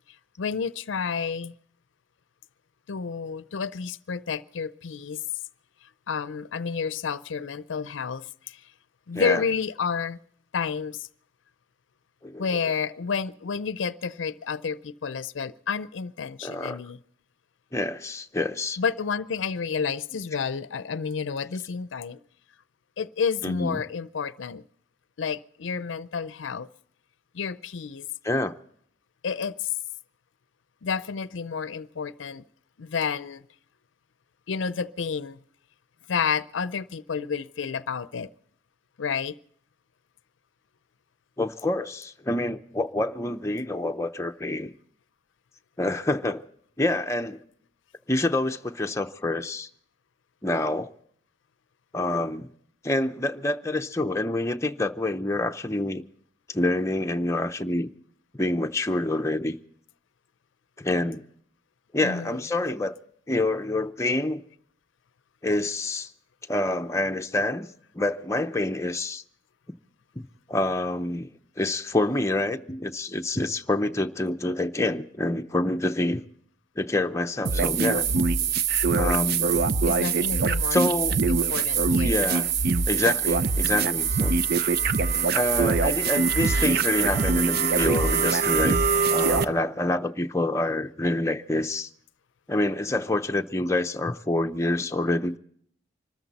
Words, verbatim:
When you try to to at least protect your peace, um, I mean yourself, your mental health, there Yeah. really are times where when when you get to hurt other people as well Uh, unintentionally. yes. Yes. But one thing I realized as well, I, I mean, you know, at the same time, it is more Hmm. important, like your mental health, your peace. Yeah. i- It's definitely more important than, you know, the pain that other people will feel about it, right? Of course. I mean, what what will they know about your pain? Yeah, and you should always put yourself first now. Um, and that, that that is true. And when you think that way, you're actually learning and you're actually being matured already. And yeah, I'm Mm-hmm. sorry, but your your pain is um, I understand, but my pain is um, is for me, right? It's it's it's for me to to to take in and for me to take take care of myself. So yeah. Um, It's definitely more so important, yeah, yes. exactly, exactly. So uh, I think uh, these things really happen in the B P O industry, right? Uh, a lot a lot of people are really like this. I mean, it's unfortunate you guys are four years already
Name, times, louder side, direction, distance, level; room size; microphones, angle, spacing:
voice 1, 0.4-1.5 2.9-5.2 5.8-8.6 9.1-10.2 10.5-11.1 12.4-17.0 18.8-22.2 23.0-24.6 25.2-26.7 27.3-28.1 29.2-29.7 30.8-32.4 32.8-33.4 34.5-35.4 36.1-38.3 39.0-39.4 62.0-62.4 79.9-80.9 81.3-82.1, left 6 dB, 85° left, 0.5 m, -30 dB
voice 2, 16.4-16.8 17.7-18.8 23.4-23.8 28.2-28.6 41.4-44.7 45.8-46.4 46.8-47.4 48.1-49.7 50.4-50.9 51.9-52.5 52.8-56.0 56.5-57.9 58.4-59.6 60.8-61.3 61.9-63.0 63.3-64.4 65.4-66.1 66.5-67.7 67.9-69.2 70.2-71.3 71.6-76.2 76.8-78.1 79.0-79.6 80.7-81.2 82.0-82.5 82.9-84.3 85.3-88.8 89.1-91.9 92.5-95.4, left 2 dB, 15° left, 0.6 m, -27 dB
sound 1, 77.4-89.4, right 5 dB, 55° right, 0.6 m, -23 dB
25.0 x 13.5 x 4.1 m
head